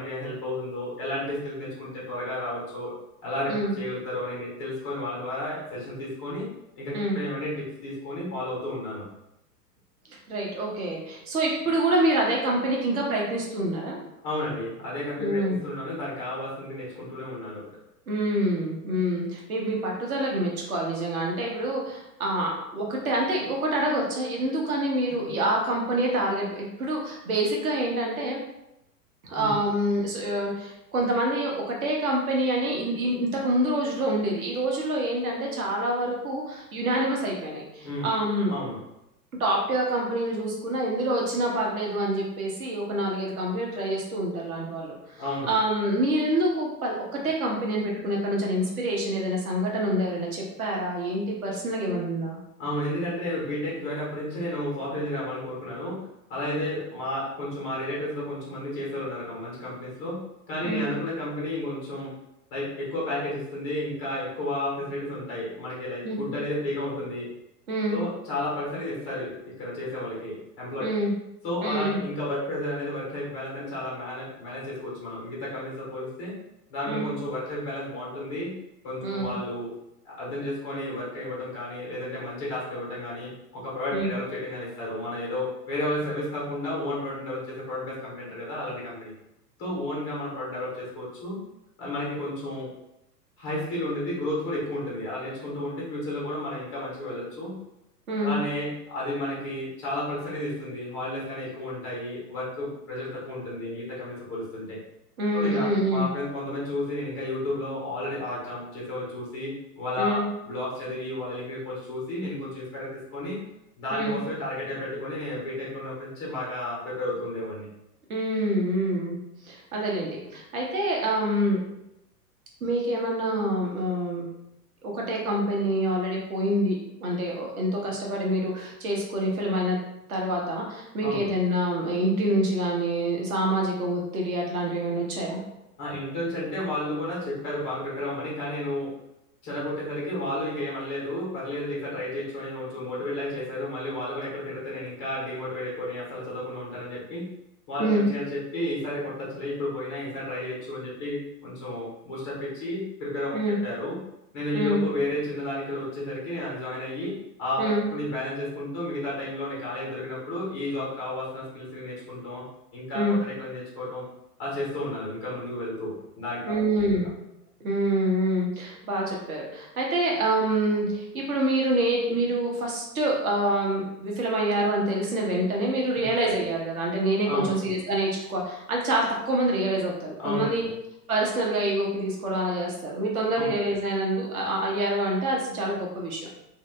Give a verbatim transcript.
Help అవుతుందో, ఎలాంటి skill పెంచుకుంటే త్వరగా రావచ్చో, ఎలా రిపీట్ హ్మ్. చేయగలుగుతారో అనేది తెలుసుకొని వాళ్ళ ద్వారా సెషన్ తీసుకొని, ఇక హ్మ్. చెప్పినవన్నీ టిప్స్ తీసుకొని ఫాలో అవుతూ ఉన్నాను. రైట్. ఓకే. సో, ఇప్పుడు గూడా మీరు అదే కంపెనీకి ఇంకా ప్రయత్నిస్తూ ఉన్నారా? అవునండి. అదే కంపెనీకి హ్మ్. ప్రయత్నిస్తున్నాను. దానికి కావాల్సింది నేర్చుకుంటూనే ఉన్నాను. హ్మ్. హ్మ్. మీ మీ పట్టుదలకి మెచ్చుకోవాలి నిజంగా. అంటే ఇప్పుడు ఆహ్, ఒకటే అంటే ఒకటడగొచ్చా? ఎందుకని మీరు ఆ కంపెనీయే టార్గెట్ ఇప్పుడు బేసిక్‌గా ఏంటంటే ఆహ్, హ్మ్. హ్మ్. స్ కొంతమంది ఒకటే కంపెనీ అని ఇన్ ఇన్ ఇంతకు ముందు రోజుల్లో ఉండేది. ఈ రోజుల్లో ఏంటంటే చాలా వరకు యునానిమస్ అయిపోయినాయి. హ్మ్. ఆహ్, హ్మ్. అవును. టాప్ టియర్ కంపెనీలు చూసుకున్నా ఎందులో వచ్చినా పర్లేదు అని జెప్పేసి ఒక నాలుగు, ఐదు కంపెనీలు ట్రై చేస్తూ ఉంటారు లాంటి వాళ్ళు. అవును. ఆహ్, హ్మ్. మీరెందుకు ప ఒకటే కంపెనీని పెట్టుకుని ఎక్కడి నుంచైనా ఇన్‌స్పిరేషన్ ఏదైనా సంఘటన ఉందా? ఎవరైనా చెప్పారా? ఏంటి పర్సనల్‌గా ఏమన్నా ఉందా? అవును. ఎందుకంటే నేను బీటెక్ జాయిన్ అయినప్పటి నుంచి నేను సాఫ్ట్‌వేర్ ఇంజినీర్ అవ్వాలని కోరుకున్నాను. అలా అయితే మా కొంచెం మా రిలేటివ్స్‌లో కొంచెం మంది చేసేవాళ్ళున్నారు కం మంచి కంపెనీస్‌లో. కానీ నేను హ్మ్. అనుకున్న కంపెనీ ఇంకొంచెం లైక్ ఎక్కువ ప్యాకేజ్ ఇస్తుంది. ఇంకా ఎక్కువ ఫెసిలిటీస్ ఉంటాయి. మనకి లైక్ హ్మ్. ఫుడ్ అనేది ఫ్రీగా ఉంటుంది. హ్మ్. సో, చాలా పర్క్స్ అనేది ఇస్తారు ఇక్కడ చేసే వాళ్ళకి ఎంప్లాయీస్‌కి. హ్మ్. సో, హ్మ్. అలానే ఇంకా వర్క్ ప్రెషర్ అనేది వర్క్ లైఫ్ బాలన్స్ అనేది చాలా మేనే మేనేజ్ చేసుకోవచ్చు మనం. మిగతా కంపెనీస్‌తో పోలిస్తే దాంట్లో హ్మ్. కొంచెం వర్క్ లైఫ్ బాలన్స్ బావుంటుంది. కొంచెం హ్మ్. వాళ్ళు అర్థం చేసుకొని వర్క్ ఇవ్వటం కానీ, లేదంటే మంచి టాస్క్‌లు ఇవ్వటం గానీ, ఒక ప్రొడక్ట్‌ని హ్మ్. డెవలప్ చేయటం గానీ ఇస్తారు. మనం ఏదో వేరే వాళ్ళకి సర్విస్ కాకుండా ఓన్ ప్రొడక్ట్‌ని డెవలప్ చేసే ప్రొడక్ట్ బేస్డ్ కంపెనీ అంటారు కదా! అలాంటి కంపెనీ. సో, ఓన్‌గా మనం ప్రొడక్ట్ డెవలప్ చేసుకోవచ్చు. ఆహ్, మనకి కొంచెం హై స్కిల్ ఉండిద్ది. గ్రోత్ కూడా ఎక్కువుంటుంది. అలా నేర్చుకుంటూ ఉంటే ఫ్యూచర్‌లో కూడా మనం ఇంకా మంచిగా వెళ్ళొచ్చు. హ్మ్. అలానే అది మనకి చాలా పర్క్స్ అనేది ఇస్తుంది. హాలిడేస్ గాని ఎక్కువుంటాయి. వర్క్ ప్రెషర్ తక్కువుంటుంది మిగతా కంపెనీస్‌తో పోలిస్తుంటే. సో, హ్మ్. నేను హ్మ్. మా హ్మ్. ఫ్రెండ్స్ కొంతమంది చూసి నేనింకా యూట్యూబ్‌లో ఆల్రెడీ ఆ జాబ్ చేసేవాళ్ళని చూసి, వాళ్ళ హ్మ్. వ్లాగ్స్ చదివి, వాళ్ళ లింక్డ్ఇన్ పోస్ట్ చూసి నేను కొంచెం ఇన్‌స్పైర్ తీసుకొని, హ్మ్. దానికోసమే టార్గెట్‌గా పెట్టుకొని నేను బీటెక్‌లో ఉన్నప్పటి నుంచి బాగా ప్రిపేర్ అవుతూ ఉండేవాడిని. హ్మ్. హ్మ్. అదేలెండి. అయితే ఆహ్, హ్మ్, మీకేమన్నా ఆహ్, ఒకటే కంపెనీ ఆల్రెడీ పోయింది. అంటే ఓ ఎంతో కష్టపడి మీరు చేసుకొని విఫలమైన తర్వాత అవును. మీకేదన్నా ఇంటి నుంచి గాని, సామాజిక ఒత్తిడి అట్లాంటివేమన్నా వచ్చాయా? ఆ! ఇంటి నుంచంటే వాళ్ళు కూడా చెప్పారు బాగా ప్రిపేర్ అవ్వమని. కానీ నేను చెడగొట్టేసరికి వాళ్ళు ఇంక ఏమనలేదు. పర్లేదులే ఈసారి ట్రై చేయొచ్చు అని కొంచెం మోటివేట్ లాగా చేశారు. మళ్ళీ వాళ్ళు కూడా ఎక్కడ తిడితే నేనింకా డీమోటివేట్ అయిపోని అస్సలు చదవకుండా ఉంటానని చెప్పి, వాళ్ళు హ్మ్. మంచిగానే చెప్పి ఈసారి కొట్టొచ్చులే ఇప్పుడు పోయినా ఈసారి ట్రై చేయొచ్చు అని చెప్పి కొంచెం బూస్టప్ ఇచ్చి ప్రిపేర్ అవ్వమని హ్మ్. చెప్పారు. నేను హ్మ్. ఈలోపు వేరే చిన్నదానికి వచ్చేసరికి నేను అది జాయిన్ అయ్యి, ఆ హ్మ్. వర్క్‌ని బ్యాలెన్స్ చేసుకుంటూ మిగతా టైంలో నాకు ఖాళీగా దొరికినప్పుడు ఈ జాబ్‌కి కావాల్సిన స్కిల్స్‌ని నేర్చుకుంటాం. ఇంకా హ్మ్. కొత్త టెక్నాలజీ నేర్చుకోవటం అలా చేస్తూ ఉన్నాను. ఇంకా ముందుకు వెళ్తూ దానికి హ్మ్. తగ్గట్టుగా. హ్మ్. హ్మ్. బా చెప్పారు. అయితే ఆహ్, హ్మ్, ఇప్పుడు మీరు నే మీరు ఫస్ట్ ఆహ్, విఫలమయ్యారు అని తెలిసిన వెంటనే మీరు హ్మ్. రియలైజ్ అయ్యారు గదా! అంటే నేనే కొంచెం అవును. సీరియస్‌గా నేర్చుకో అది చాలా తక్కువ మంది రియలైజ్ అవుతారు. కొంతమంది అవునండి. పర్సనల్‌గా ఈగోకి తీసుకోవడం అలా జేస్తారు. మీరు తొందరగా అవును. రియలైజ్ అయినందు అ అ అయ్యారు అంటే అది చాలా గొప్ప విషయం.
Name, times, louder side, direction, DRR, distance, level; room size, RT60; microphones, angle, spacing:
voice 1, 0.0-2.9 3.2-6.5 6.8-9.0 14.2-17.7 25.1-25.3 29.3-29.6 37.8-38.1 38.5-38.8 45.2-45.5 52.6-56.0 56.3-60.2 60.5-62.1 62.5-67.3 67.9-70.9 71.4-76.3 76.7-78.5 78.8-79.7 80.0-89.1 89.6-91.4 91.8-92.7 93.4-97.5 98.2-104.8 105.3-113.4 113.8-117.7 131.0-131.3 135.8-138.9 139.4-147.3 147.7-154.0 154.3-162.4 162.7-164.1 164.4-166.6 166.9-167.1 175.9-176.1 177.2-177.6 180.2-180.7 183.4-183.5, left 1 dB, 10° left, -5 dB, 0.4 m, -32 dB
voice 2, 10.3-14.0 15.2-15.6 18.1-28.4 29.3-38.5 39.4-44.9 45.5-52.4 60.6-60.9 66.0-66.2 67.7-68.0 70.8-71.1 71.6-72.0 76.9-77.1 79.0-79.3 83.9-84.1 98.1-98.3 105.2-106.1 110.0-110.2 113.9-114.1 118.1-119.2 119.4-121.6 122.6-124.3 124.8-129.8 130.1-135.4 147.8-148.0 153.3-153.6 154.5-154.8 157.6-157.8 162.9-163.1 166.5-167.1 167.6-180.6 181.1-186.3, right 1 dB, 60° right, -2 dB, 1.0 m, -26 dB
2.8 x 2.8 x 2.2 m, 0.87 s
figure-of-eight pair, 105°, 48 cm